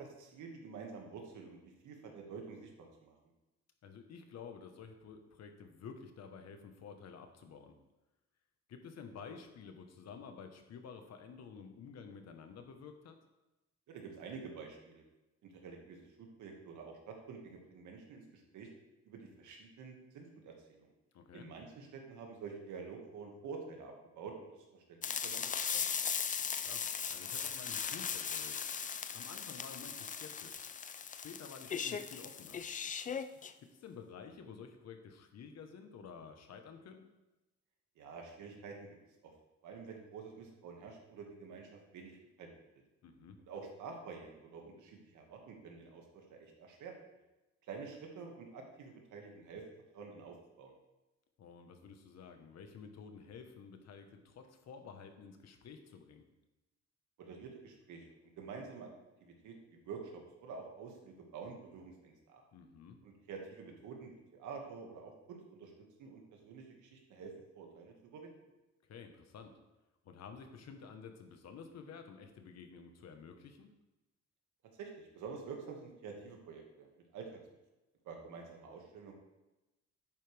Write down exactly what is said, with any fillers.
das Ziel, die gemeinsamen Wurzeln und die Vielfalt der Deutung sichtbar zu machen? Also ich glaube, dass solche Projekte wirklich dabei helfen, Vorurteile abzubauen. Gibt es denn Beispiele, wo Zusammenarbeit spürbare Veränderungen im Umgang miteinander bewirkt hat? Ja, da gibt es einige Beispiele. Interreligiöse Schulprojekte oder auch Stadtrundgänge bringen Menschen ins Gespräch über die verschiedenen Sintfluterzählungen. Okay. In manchen Städten haben solche Dialogforen Vorurteile abgebaut und das Verständnis füreinander verbessert. Ja, also ich habe auch mal einen Schulprojekt erlebt. Am Anfang waren manche skeptisch. Später war die Stimmung viel offener. Ich schick. Gibt es denn Bereiche, wo solche Projekte schwieriger sind oder scheitern können? Ja, Schwierigkeiten gibt es oft. Vor allem, wenn großes Misstrauen herrscht oder die Gemeinschaft wenig Rückhalt bietet. Mhm. Und auch Sprachbarrieren oder unterschiedliche Erwartungen können den Austausch da echt erschweren. Kleine Schritte und aktive Beteiligung helfen, Vertrauen dann aufzubauen. Und was würdest du sagen? Welche Methoden helfen, Beteiligte trotz Vorbehalten ins Gespräch zu bringen? Moderierte Gespräche und gemeinsame Aktivitäten wie Workshops oder auch Ausflüge bauen Berührungsängste ab. Mhm. Und kreative Methoden wie Theater oder auch Kunst unterstützen und persönliche Geschichten helfen, Vorurteile zu überwinden. Okay, interessant. Und haben sich bestimmte Ansätze besonders bewährt, um echte Begegnungen zu ermöglichen? Tatsächlich. Besonders wirksam sind kreative Projekte mit Alltagsbezug, etwa gemeinsame Ausstellungen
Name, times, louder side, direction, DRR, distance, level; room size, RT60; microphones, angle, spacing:
voice 1, 0.0-3.1 13.9-15.0 15.4-18.7 19.1-20.9 21.3-25.8 38.0-38.9 39.2-39.3 39.6-42.5 43.5-47.0 47.7-49.6 49.9-50.7 57.2-58.9 59.2-62.4 63.0-65.7 66.0-68.3 74.8-77.4 78.1-79.1, right 5 dB, 85° right, 1 dB, 2.1 m, -49 dB
voice 2, 3.8-7.8 8.7-13.2 21.1-21.5 26.6-28.6 29.1-30.7 31.0-32.6 33.7-37.1 43.0-43.4 51.4-56.2 62.5-63.0 68.8-69.6 70.0-73.7, left 6 dB, 60° left, 6 dB, 1.3 m, -51 dB
sound 1, 25.0-33.5, left 7 dB, 25° left, 0.4 m, -38 dB
11.0 x 9.0 x 3.5 m, 1.0 s
cardioid pair, 135°, 29 cm